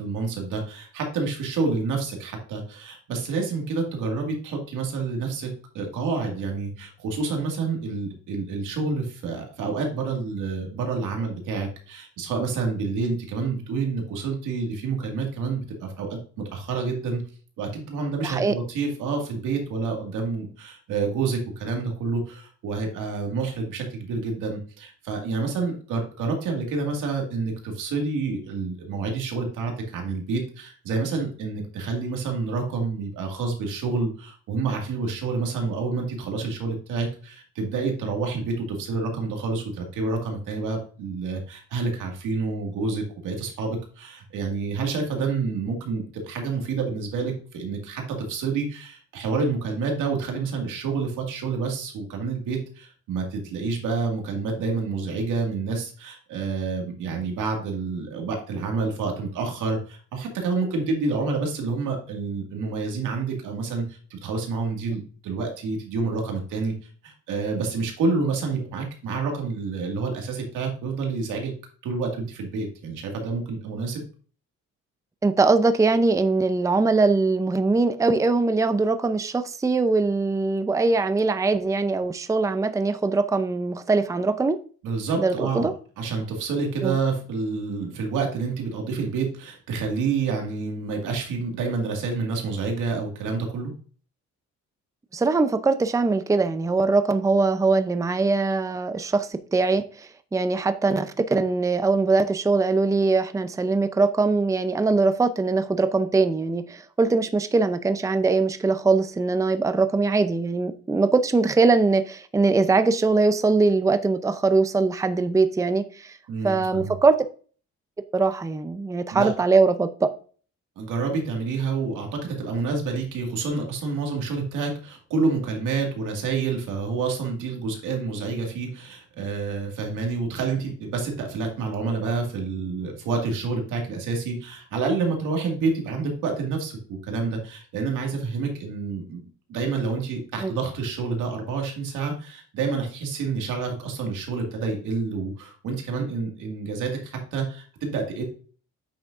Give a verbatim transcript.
المنصب ده، حتى مش في الشغل لنفسِك حتى، بس لازم كده تجرّبي تحطّي مثلًا لنفسِك آآ قواعد، يعني خصوصًا مثلًا ال ال الشغل في في أوقات برّه ال برّه العمل بتاعِك، سواء مثلًا بالليل، أنتِ كمان بتقولي إنِّك وصلتِ ل في مكالمات كمان بتبقى في أوقات متأخرة جدًا، وأكيد طبعًا ده ده مش هيبقى حقيقي. لطيف آه، في البيت ولا قدّام آآ جوزِك والكلام ده كلّه، وهيبقى مُحرِج بشكل كبير جدًا. فيعني مثلًا جر جرّبتِ قبل كده مثلًا إنِّك تفصلي ال مواعيد الشغل بتاعتِك عن البيت، زي مثلًا إنِّك تخلّي مثلًا رقم يبقى خاص بالشغل وهُم عارفينه بالشغل مثلًا، وأول ما أنتِ تخلّصي الشغل بتاعِك تبدئي تروّحي البيت وتفصلي الرقم ده خالص وتركّبي الرقم التاني بقى اللي أهلِك عارفينه، جوزِك وبقية أصحابِك، يعني هل شايفة ده إن ممكن تبقى حاجة مفيدة بالنسبة لِك في إنِّك حتى تفصلي حوار المكالمات ده وتخلّي مثلًا الشغل في وقت الشغل بس، وكمان البيت ما تتلاقيش بقى مكالمات دايمًا مزعجة من ناس آمم، يعني بعد ال وقت العمل في وقت متأخّر، أو حتى كمان ممكن تدّي العُملا بس اللي هم ال المميزين عندِك، أو مثلًا أنتِ بتخلّصي معاهم deal دلوقتي تدّيهم الرقم التاني، آآ، بس مش كلّه مثلًا يبقى معاك معاه الرقم ال اللي هو الأساسي بتاعِك ويفضل يزعجِك طول الوقت وأنتِ في البيت، يعني شايفة ده ممكن يبقى مناسب؟ أنت قصدك يعني إن العُملا المهمين أوي، أوي هم اللي ياخدوا الرقم الشخصي وال وأي عميل عادي يعني أو الشغل عامةً ياخد رقم مختلف عن رقمي؟ ده اللي بالضبط آه، تقصده؟ عشان تفصلي إمم. كده في ال في الوقت اللي أنتِ بتقضّيه في البيت، تخلّيه يعني ما يبقاش في دايمًا رسايل من ناس مزعجة أو الكلام ده كلّه. بصراحة ما فكّرتش أعمل كده، يعني هو الرقم هو هو اللي معايا الشخصي بتاعي، يعني حتى أنا أفتكر إن أول ما بدأت الشغل قالوا لي: "إحنا هنسلّمِك رقم." يعني أنا اللي رفضت إن أنا آخُد رقم تاني، يعني قُلت مش مشكلة، ما كانش عندي أي مشكلة خالص إن أنا يبقى رقمي عادي، يعني ما كنتش متخيّلة إن إن الإزعاج الشغل هيوصل لي لوقت متأخّر ويوصل لحد البيت يعني، إمم، فما فاهمِك. فكّرتش فيه بصراحة يعني، يعني لأ اتعرضت عليَّ ورفضتها. جرّبي تعمليها وأعتقد هتبقى مناسبة ليكِ، خصوصًا إن أصلًا معظم الشغل بتاعِك كُلّه مكالمات ورسايل، فهو أصلًا دي الجزئية المزعجة فيه آآ، فاهماني؟ وتخلّي أنتِ بس التقفيلات مع العُملا بقى في ال في وقت الشغل بتاعِك الأساسي، على الأقل لمّا تروّحي البيت يبقى عندِك وقت لنفسِك والكلام ده، لإن أنا عايز أفهّمِك إن دايمًا لو أنتِ تحت إمم. ضغط الشغل ده أربعة وعشرين ساعة، دايمًا هتحسّي إن شغفِك أصلًا للشغل ابتدى يقِل، و وأنتِ كمان إن إنجازاتِك حتى هتبدأ تقِل.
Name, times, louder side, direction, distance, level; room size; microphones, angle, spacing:
voice 1, 0.0-17.2 17.6-66.7 67.0-71.5 71.8-74.0 84.8-85.7 86.0-93.7 116.3-117.0 119.1-119.3 120.8-139.2 139.5-148.2, right 4 dB, 90° right, 2.1 m, -28 dB
voice 2, 18.2-18.5 75.2-84.6 85.2-85.7 86.8-87.0 95.1-116.2 116.4-117.2 118.1-120.1 140.4-140.5, right 3 dB, 10° right, 0.5 m, -22 dB
8.5 x 6.2 x 2.5 m
cardioid pair, 90°, 30 cm